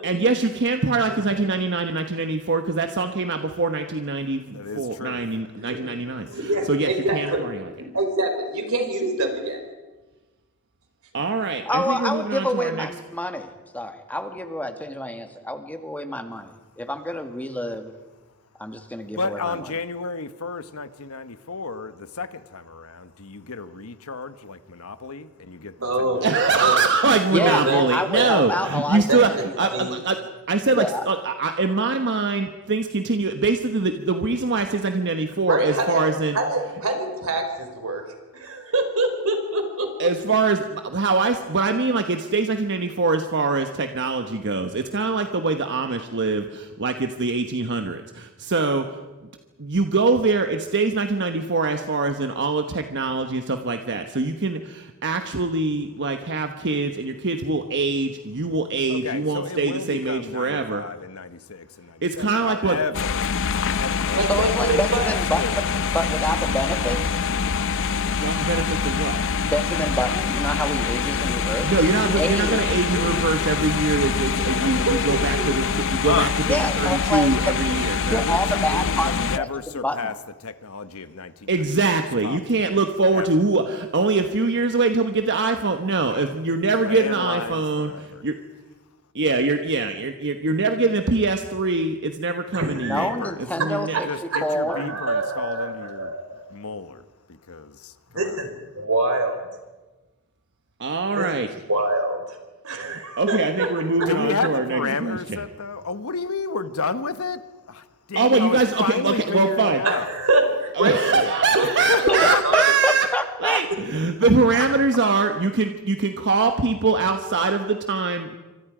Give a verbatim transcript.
And yes, you can party like it's nineteen ninety-nine and nineteen ninety-four because that song came out before nineteen ninety-four, nineteen ninety-nine. Yes, so yes, exactly. You can party like it. Exactly. You can't use them again. All right. I, I, I would give away my next... money. Sorry. I would give away, I changed my answer. I would give away my money. If I'm going to relive, I'm just going to give but away my money. But on January first, nineteen ninety-four, the second time around, do you get a recharge like Monopoly and you get the oh. like yeah, Monopoly? Man, no. You still have, I, I, I, I said like, yeah. uh, I, in my mind, things continue. Basically, the, the reason why I say nineteen ninety-four right, as how far did, as in... How did, how did taxes work? As far as how I, what I mean, like it stays nineteen ninety-four as far as technology goes. It's kind of like the way the Amish live, like it's the eighteen hundreds. So you go there, it stays nineteen ninety-four as far as in all of technology and stuff like that. So you can actually like have kids, and your kids will age. You will age. Okay, you won't so stay the same age forever. In ninety-six and it's kind of like what. So it's like better than Button, but without the benefits. Benefits of what? Benjamin Button, you know how he ages in reverse? No, you're not, you're not going to age in reverse every year. It's, it's, it's, you, you go back to the, you go back to the yeah, thirty-two every year. All the bad parts never surpass the technology of nineteen. Exactly. You can't look forward to ooh, only a few years away until we get the iPhone. No, if you're never getting the iPhone, you're yeah, you're yeah, you're you're, you're never getting the P S three. It's never coming to you. No, Nintendo just get your beeper installed into your molar. This is wild. All right. This is wild. Okay, I think we're moving on to our next question. Set, though? Oh, what do you mean? We're done with it? Oh, oh well, you guys. Okay, okay, well, fine. The parameters are you can you can call people outside of the time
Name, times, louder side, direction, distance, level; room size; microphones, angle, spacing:
voice 1, 0.0-7.7 11.1-12.9 26.2-29.3 29.6-30.2 30.5-36.4 40.0-49.0 49.6-60.8 62.0-62.8 68.2-69.2 71.6-78.2 81.5-88.4 89.1-93.1 93.5-94.0 100.8-101.5 103.2-105.4 108.1-109.8 110.8-113.1 113.4-118.4, right 3 dB, 55° right, 1.1 m, -23 dB
voice 2, 4.5-5.2 6.5-6.7 19.1-26.5 58.9-63.3 63.8-65.9 73.1-73.6 74.2-74.9 75.8-76.2 78.2-80.1 80.4-81.5 81.9-82.8 83.1-83.3 86.0-86.2 86.8-88.2 92.9-93.4 94.0-96.1 96.5-97.0 97.5-97.7 98.2-98.4 104.1-107.4 107.7-110.1 111.1-111.3 111.6-112.4, left 4 dB, 75° left, 1.2 m, -31 dB
voice 3, 6.3-7.4 7.9-9.6 25.8-26.8 27.4-27.8 28.1-28.3 29.1-29.2 29.7-30.0 35.5-36.0 36.3-38.0 38.3-40.1 64.1-65.0 74.7-75.2 92.5-93.1 94.3-94.4 94.6-96.4 98.1-98.5 98.8-99.4 101.1-101.2 101.7-102.4 102.6-103.7 104.0-104.1 109.8-111.0 111.5-111.7 112.0-112.2 112.4-112.5, right 2 dB, 75° right, 4.7 m, -24 dB
voice 4, 11.6-17.9 18.6-19.6 27.3-29.2 29.6-29.8 30.7-31.0 64.3-67.1 69.4-72.6 76.5-77.5 78.1-80.1 92.8-94.1 94.4-94.8 112.1-112.3 112.5-113.6 114.5-114.6, left 1 dB, 5° left, 1.7 m, -27 dB
sound 1, 62.9-79.4, left 6 dB, 60° left, 0.6 m, -24 dB
27.5 x 25.0 x 5.0 m
head